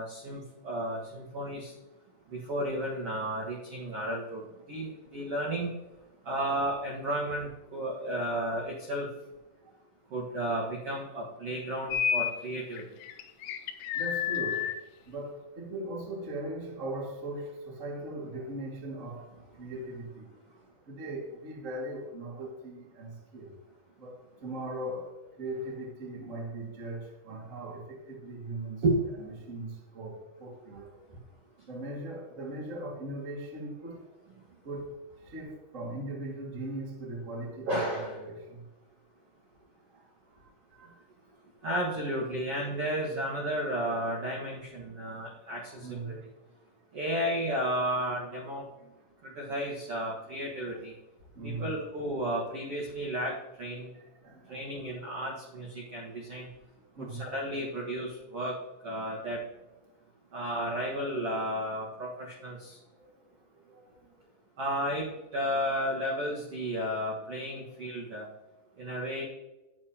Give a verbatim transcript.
symph- uh, symphonies before even uh, reaching adulthood. The, the learning uh, environment co- uh, itself could uh, become a playground for creativity. That's true, but it will also challenge our so- societal definition of creativity. Today, we value novelty and skill, but tomorrow, creativity might be judged on how effectively humans and machines co- co-create. The measure, the measure of innovation could, could shift from individual genius to the quality of collaboration. Absolutely, and there's another uh, dimension uh, Mm. accessibility. A I uh, democratize uh, creativity. Mhm. People who uh, previously lacked train, training in arts, music, and design could Mhm. suddenly produce work uh, that uh, rival uh, professionals. Uh, it uh, levels the uh, playing field uh, in a way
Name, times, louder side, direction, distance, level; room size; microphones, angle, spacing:
voice 1, 0.0-1.7 2.3-4.4 4.7-5.7 6.2-9.1 10.1-12.8 28.8-29.0 37.7-38.2 41.6-46.2 46.9-48.6 49.2-50.9 51.4-53.9 54.5-56.5 57.1-58.5 58.8-59.4 60.3-62.8 64.6-68.3 68.8-69.2, right 1 dB, 90° right, 1.3 m, -33 dB
sound 1, 11.9-12.4 12.8-14.7, left 9 dB, 85° left, 3.2 m, -30 dB
voice 2, 13.9-14.7 15.0-20.2 20.9-23.5 24.0-28.8 29.2-31.1 31.7-34.1 34.6-35.0 35.2-38.6 39.9-40.0 40.7-41.0 45.5-46.3 48.8-48.9 51.3-51.8 53.9-54.7 56.9-57.3 63.0-63.2 63.6-64.2 67.6-67.7, right 1 dB, 70° right, 0.7 m, -39 dB
12.0 x 8.8 x 2.9 m
omnidirectional pair, 5.4 m